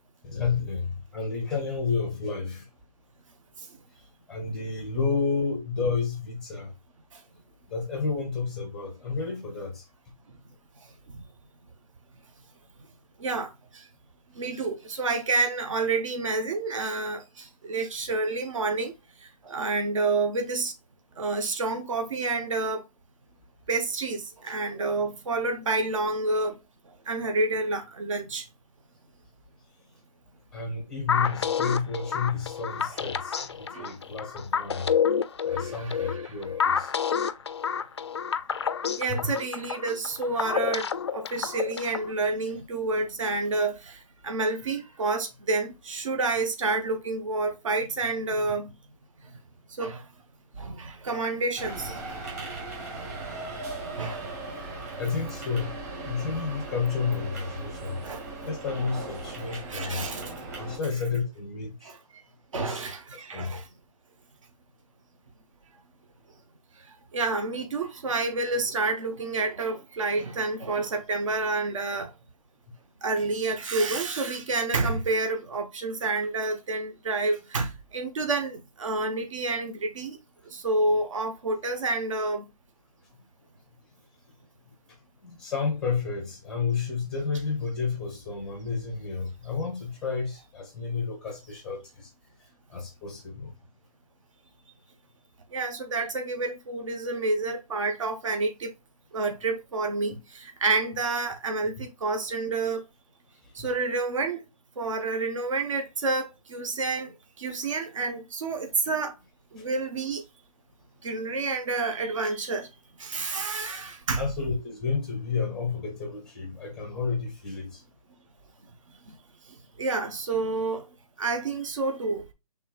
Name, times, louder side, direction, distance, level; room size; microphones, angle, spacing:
voice 1, 0.2-2.6 4.3-6.7 7.7-9.8 30.5-34.9 35.5-36.9 39.1-39.3 55.0-55.8 56.0-58.0 58.4-60.0 60.5-61.9 62.6-62.8 63.3-63.5 85.2-92.1 92.7-93.5 114.2-117.8, left 5 dB, 5° left, 0.6 m, -31 dB
voice 2, 13.2-13.9 14.3-18.9 19.4-20.7 21.2-22.8 23.7-26.6 27.1-28.5 33.3-33.5 33.7-33.9 35.5-36.4 39.0-40.9 41.1-48.7 49.8-50.0 50.6-52.5 52.9-53.3 54.0-54.3 58.0-58.2 59.5-60.3 61.8-62.0 62.5-63.7 67.1-72.1 73.0-80.2 80.4-82.5 95.5-98.7 99.1-102.8 103.5-104.4 104.8-109.2 109.5-110.2 111.0-112.7 113.0-114.3 119.1-119.2 119.8-120.9 121.2-122.3, right 3 dB, 55° right, 1.0 m, -29 dB
sound 1, 31.1-42.1, left 7 dB, 45° left, 0.4 m, -29 dB
sound 2, 51.6-60.8, right 2 dB, 25° right, 1.9 m, -38 dB
6.2 x 3.4 x 2.4 m
hypercardioid pair, 165°, 20 cm